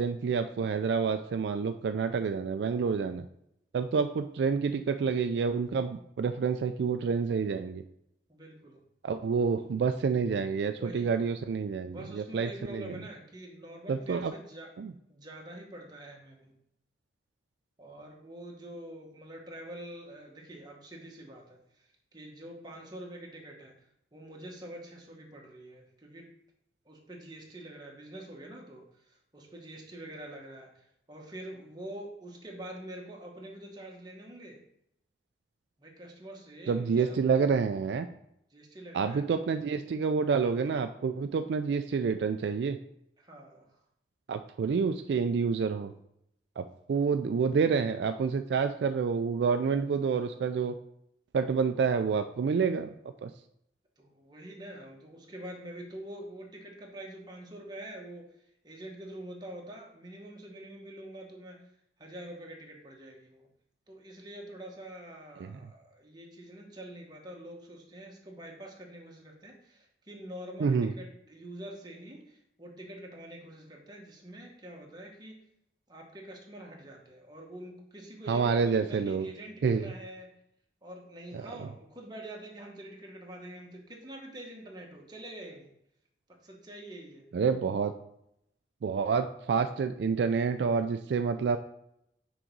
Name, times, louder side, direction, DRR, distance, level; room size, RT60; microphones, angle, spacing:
voice 1, 0.0-3.2 3.7-7.8 9.0-13.0 13.9-14.3 14.8-14.9 36.7-38.1 38.9-42.8 44.3-45.9 46.6-50.7 51.3-52.9 53.2-53.3 65.4-65.6 70.6-70.9 78.3-79.3 79.6-79.9 81.3-81.5 87.3-87.9 88.8-91.6, right 5 dB, 70° right, 8 dB, 0.3 m, -28 dB
voice 2, 8.3-8.8 10.6-11.4 11.8-14.7 15.1-16.5 17.8-23.7 24.1-26.3 26.8-34.6 35.8-37.4 38.5-39.4 43.2-43.7 54.0-58.3 58.6-61.6 62.0-63.5 63.9-75.3 75.9-80.3 80.8-85.7 86.3-87.2, right 1 dB, 25° right, 0 dB, 1.2 m, -46 dB
6.2 x 3.9 x 4.6 m, 0.76 s
head